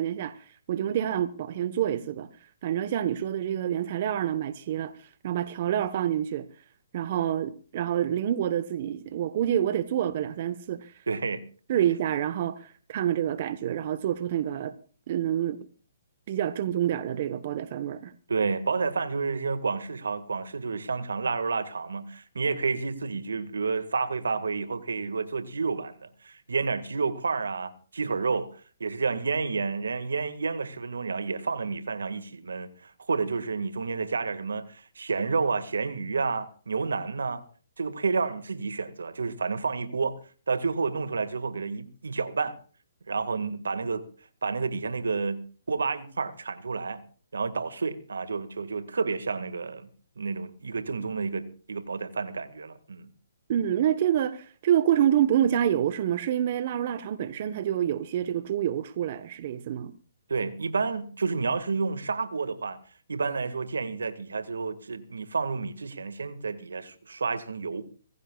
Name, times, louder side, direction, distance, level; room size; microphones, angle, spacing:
voice 1, 0.0-2.3 2.6-6.4 6.9-11.0 11.7-14.7 15.1-15.6 16.3-18.1 53.5-59.9, right 10 dB, 45° right, 1.1 m, -27 dB
voice 2, 11.1-11.4 18.3-28.5 28.8-37.4 37.8-40.1 40.5-42.5 43.1-44.0 44.4-45.4 45.7-47.0 47.3-49.9 50.2-53.1 60.3-62.8 63.1-67.9, right 4 dB, 80° right, 1.8 m, -30 dB
25.0 x 16.5 x 2.4 m
hypercardioid pair, 140°, 0 cm